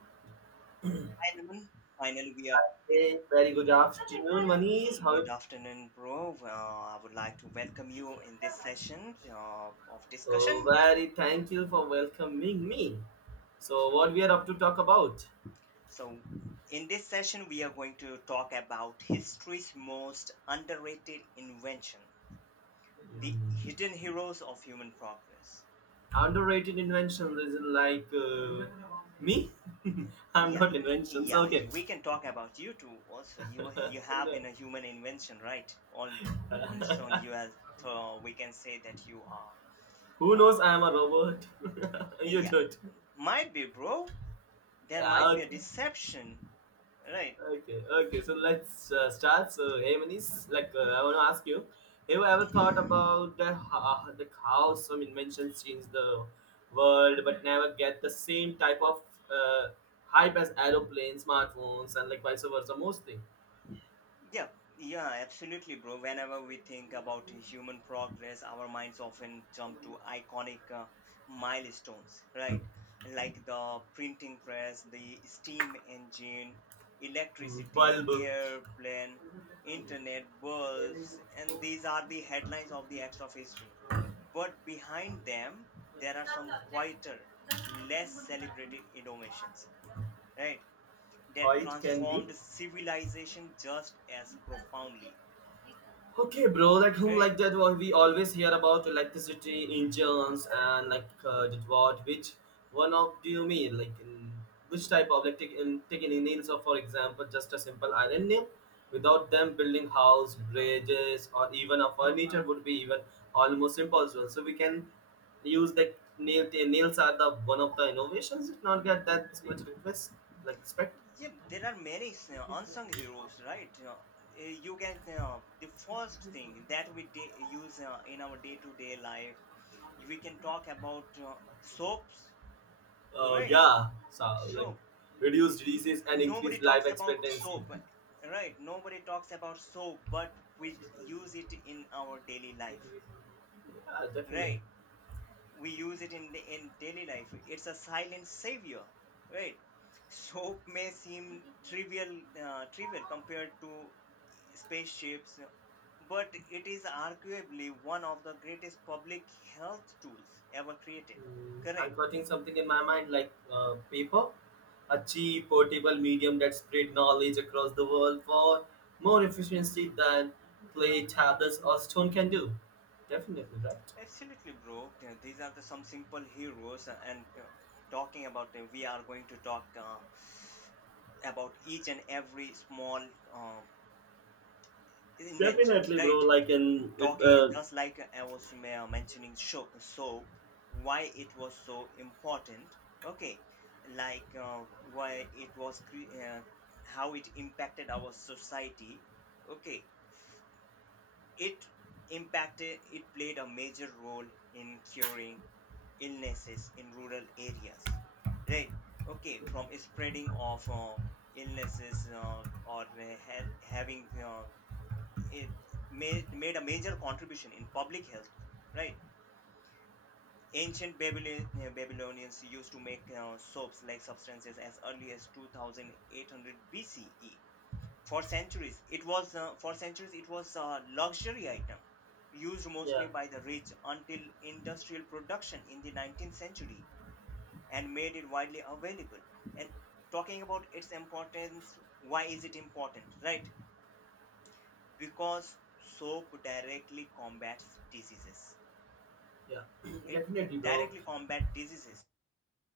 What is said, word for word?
Hi, Naman. Finally, we are Hey, very good afternoon, Manish. How? good afternoon, bro. Uh, I would like to welcome you in this session uh, of So discussion. very thank you for welcoming me. So what we are up to talk about? So, in this session, we are going to talk about history's most underrated invention, the hidden heroes of human progress. Underrated inventions isn't like uh, me. I'm Yeah, not inventions. yeah, Okay. we can talk about you too. Also, you you have been a human invention, right? On on its own, you have. So we can say that you are. Who knows? Uh, I am a robot. You yeah, don't. might be, bro. There Yeah. might be a Okay. deception, right? Okay. Okay. So let's uh, start. So hey, Manish. Like uh, I want to ask you, have you ever thought about the uh, like how some inventions change the world, but never get the same type of uh, hype as aeroplanes, smartphones, and like vice versa? Most thing. Yeah, yeah, absolutely, bro. Whenever we think about human progress, our minds often jump to iconic uh, milestones, right? Like the printing press, the steam engine, electricity, Bulb. airplane, internet, bulbs, and these are the headlines of the acts of history. But behind them, there are some quieter, less celebrated innovations, right? That How it can be. transformed civilization just as profoundly, Okay, bro. Like whom right? like that? What we always hear about electricity, engines, and like uh, that what? Which one of do you mean? Like in which type of like take in taking in names of for example, just a simple iron nail. Without them, building house, bridges, or even a furniture would be even almost impossible. So we can use like nail nails are the one of the innovations. If not get that much request like respect. Yeah, there are many uh, unsung heroes, right? Uh, eh, you can uh, the first thing that we da- use uh, in our day-to-day life. We can talk about uh, soaps, Uh, right? yeah, so like Soap. reduce diseases and increase Nobody life talks about expectancy. soap, right? Nobody talks about soap, but we use it in our daily life, Yeah, definitely. right? We use it in the, in daily life. It's a silent savior, right? Soap may seem trivial uh, trivial compared to spaceships, but it is arguably one of the greatest public health tools ever created, Mm, I'm correct? putting something in my mind like uh, paper, a cheap portable medium that spread knowledge across the world for more efficiency than clay tablets or stone can do. Definitely, right? Absolutely, bro. Uh, these are the some simple heroes, uh, and uh, talking about them, we are going to talk uh, about each and every small uh, invention, Definitely, bro. right? Like in it, Talking uh, just like I was ma- mentioning soap, soap, why it was so important. Okay, like uh, why it was cre- uh, how it impacted our society. Okay, it impacted. It played a major role in curing illnesses in rural areas, right? Okay, from spreading of uh, illnesses uh, or uh, ha- having uh, it made, made a major contribution in public health, right? Ancient Babylon, uh, Babylonians used to make uh, soaps like substances as early as two thousand eight hundred B C E. For centuries, it was uh, for centuries it was a luxury item used mostly yeah. by the rich until industrial production in the nineteenth century and made it widely available. And talking about its importance, why is it important, right? Because soap directly combats diseases. Yeah, It definitely, bro. directly combat diseases.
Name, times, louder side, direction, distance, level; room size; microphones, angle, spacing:
voice 1, 1.2-1.7 2.0-2.6 5.1-10.8 15.9-22.1 23.1-25.6 30.4-30.6 31.1-36.2 36.7-37.5 37.8-40.0 40.3-40.6 42.2-42.5 43.2-44.1 44.9-46.5 47.0-47.4 50.5-50.7 52.4-53.1 53.9-54.0 55.4-55.6 63.6-63.8 64.2-76.5 77.0-79.2 79.6-83.7 84.3-85.6 86.0-87.2 87.7-89.6 90.4-90.6 91.3-95.1 97.1-97.3 119.6-119.7 121.2-124.0 124.3-129.3 129.6-132.3 133.3-133.6 134.4-134.7 136.1-137.8 138.2-140.3 140.6-142.9 144.3-144.6 145.5-148.9 149.3-149.5 150.1-153.9 154.5-155.5 156.0-161.2 161.6-161.9 174.0-177.5 177.9-180.7 181.2-183.6 185.2-186.1 187.0-190.2 190.7-192.7 193.0-196.4 196.8-199.0 199.4-199.8 200.1-200.4 201.4-201.5 202.1-205.4 206.0-208.0 208.5-208.7 209.1-211.0 211.3-214.5 215.3-215.5 215.9-218.3 218.7-219.1 220.5-227.4 228.1-231.8 232.3-236.8 237.7-239.2 239.5-239.7 240.1-243.7 245.0-248.5 249.8-250.2 250.6-252.0, left 2 dB, 15° left, 0.4 m, -42 dB
voice 2, 2.5-5.3 8.4-8.7 10.3-13.0 13.7-15.1 23.2-23.5 26.1-29.5 29.8-31.6 33.6-34.4 36.1-37.2 40.2-42.7 45.0-45.4 47.4-48.6 48.9-50.2 50.5-51.6 52.1-54.1 54.4-56.2 56.7-59.0 59.3-59.7 60.1-63.2 72.5-72.6 77.7-78.3 80.8-81.0 81.5-81.6 83.9-84.1 86.3-86.6 87.5-87.8 91.4-92.2 94.5-94.6 96.2-99.1 99.4-102.3 102.7-104.3 104.7-108.5 108.9-113.0 113.3-114.8 115.4-115.9 116.2-119.5 119.9-120.0 120.8-120.9 122.9-123.3 133.1-133.9 134.2-134.6 135.2-137.4 143.9-144.5 152.8-152.9 161.2-164.3 164.9-168.6 169.0-170.3 170.8-172.5 173.1-173.8 185.4-187.5 208.3-208.4 209.4-209.5 232.8-233.1 249.5-250.8, right 5 dB, 65° right, 0.4 m, -28 dB
3.0 x 2.0 x 3.1 m
head